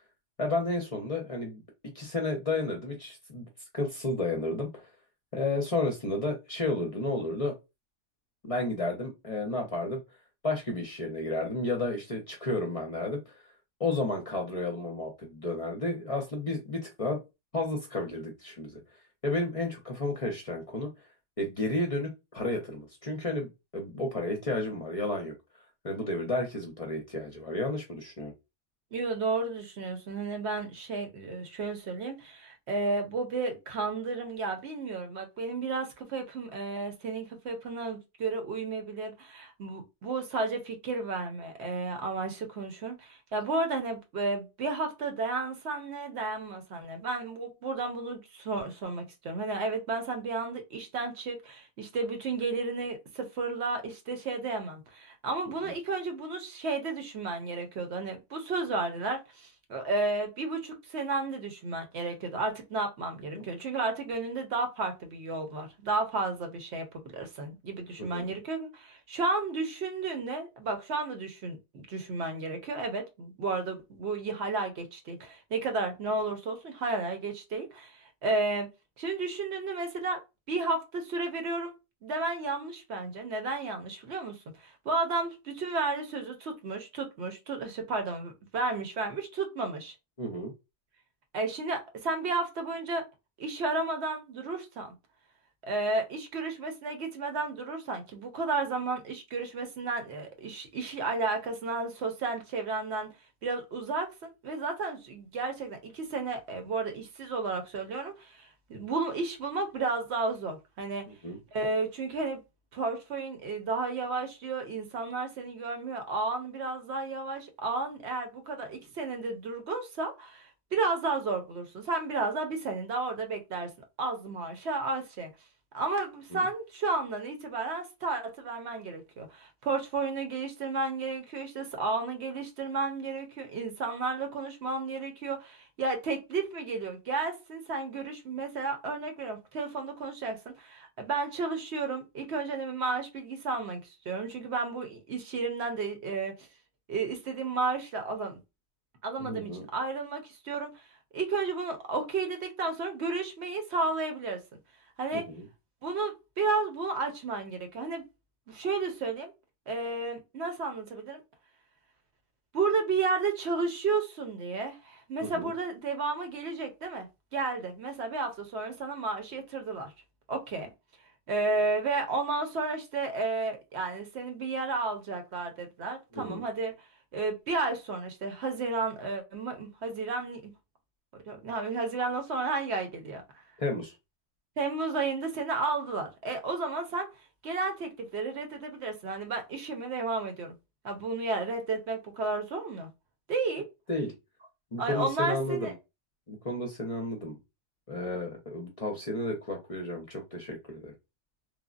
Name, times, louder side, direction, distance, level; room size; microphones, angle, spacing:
voice 1, 0.4-1.6 1.9-3.5 3.7-4.9 5.3-7.5 8.4-10.0 10.4-13.3 13.8-17.2 17.5-18.8 19.2-20.9 21.4-25.3 25.8-28.3 55.6-55.7 63.3-63.4 68.0-68.3 90.2-90.5 111.1-111.4 126.3-126.5 149.2-149.7 155.1-155.5 165.2-165.5 176.1-176.4 183.6-184.0 193.9-194.1 194.7-195.7 196.3-197.3 197.9-200.9, left 2 dB, 40° left, 0.5 m, -32 dB
voice 2, 28.9-66.9 67.1-78.7 79.0-80.2 80.5-81.7 82.0-84.4 84.6-89.9 91.3-93.1 93.4-94.9 95.6-103.1 103.4-111.0 111.5-112.4 112.7-123.7 124.0-125.3 125.7-146.3 146.9-148.4 149.0-150.8 151.1-154.4 155.0-155.3 155.8-158.0 158.5-159.3 159.7-161.2 162.5-167.1 167.3-169.9 170.3-170.7 171.3-176.7 177.1-180.5 181.3-183.2 184.6-187.1 187.4-190.6 190.8-192.9 193.3-193.7 194.8-195.7, right 3 dB, 70° right, 1.0 m, -32 dB
3.3 x 2.0 x 2.4 m
omnidirectional pair, 1.2 m